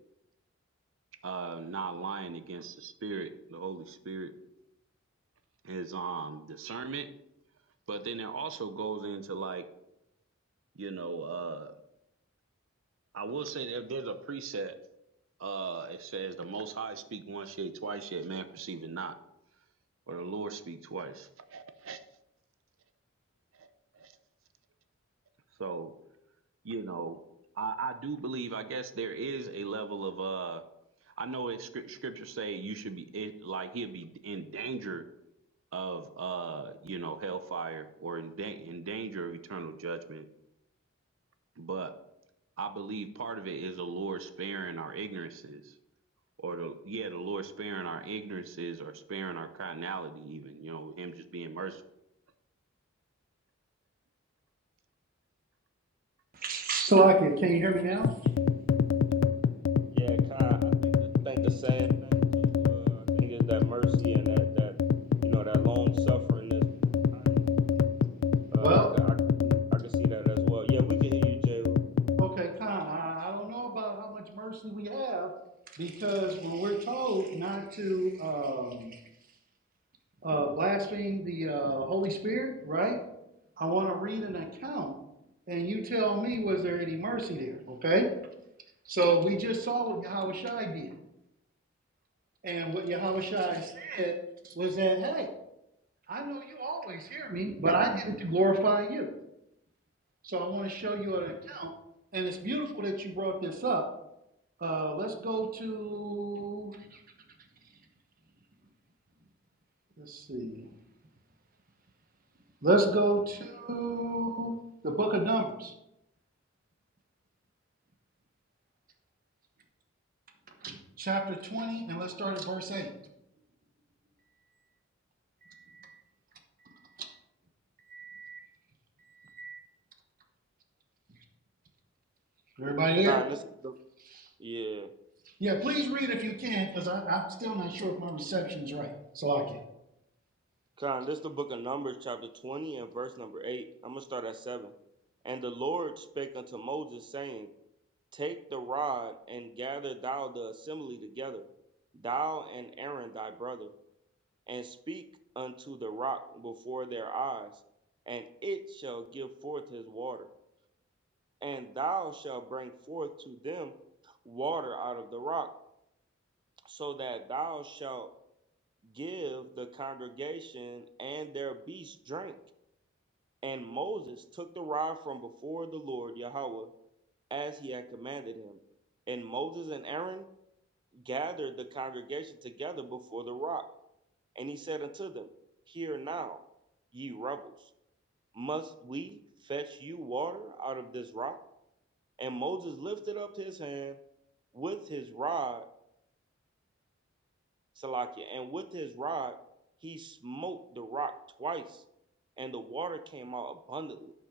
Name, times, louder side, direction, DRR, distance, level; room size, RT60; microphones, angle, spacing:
voice 1, 1.2-4.3 5.6-7.1 7.9-9.6 10.7-11.7 13.1-14.8 15.4-19.1 20.1-22.0 23.6-23.7 23.9-24.1 25.6-25.9 26.6-27.2 27.6-30.6 31.2-35.0 35.7-40.3 41.6-41.9 42.6-45.7 46.4-51.8, right 4 dB, 80° right, 11 dB, 0.7 m, -37 dB
voice 2, 56.4-58.1 68.6-68.9 72.2-75.3 75.7-79.0 80.2-83.0 83.6-85.0 85.5-88.1 88.9-90.9 92.4-94.1 94.4-95.3 96.1-99.1 100.2-101.7 102.1-103.8 104.6-107.0 110.0-110.7 112.6-114.5 114.8-115.7 120.6-122.9 125.7-125.9 127.0-127.1 127.9-128.4 129.2-129.6 132.6-133.2 134.2-134.3 135.4-139.6, right 2 dB, 45° right, 5 dB, 1.1 m, -30 dB
sound 1, 58.0-72.3, left 7 dB, 75° left, 0.3 m, -26 dB
voice 3, 59.9-60.9 61.2-64.7 65.2-67.3 68.5-71.8 133.0-133.4 133.6-133.7 134.4-134.9 140.8-144.7 145.2-147.5 148.1-151.5 151.9-153.7 154.5-155.1 155.4-157.5 158.1-160.3 161.4-163.7 164.0-165.6 166.6-168.1 168.8-172.4 173.4-176.7 177.3-178.6 179.1-180.3 180.9-183.7 184.4-185.3 185.7-186.4 186.9-187.5 188.3-189.2 189.4-191.4 192.2-194.0 194.5-195.7 197.8-199.4 199.8-201.8 202.4-204.1, right 3 dB, 25° right, 11 dB, 0.5 m, -37 dB
11.0 x 6.2 x 3.8 m, 0.83 s
head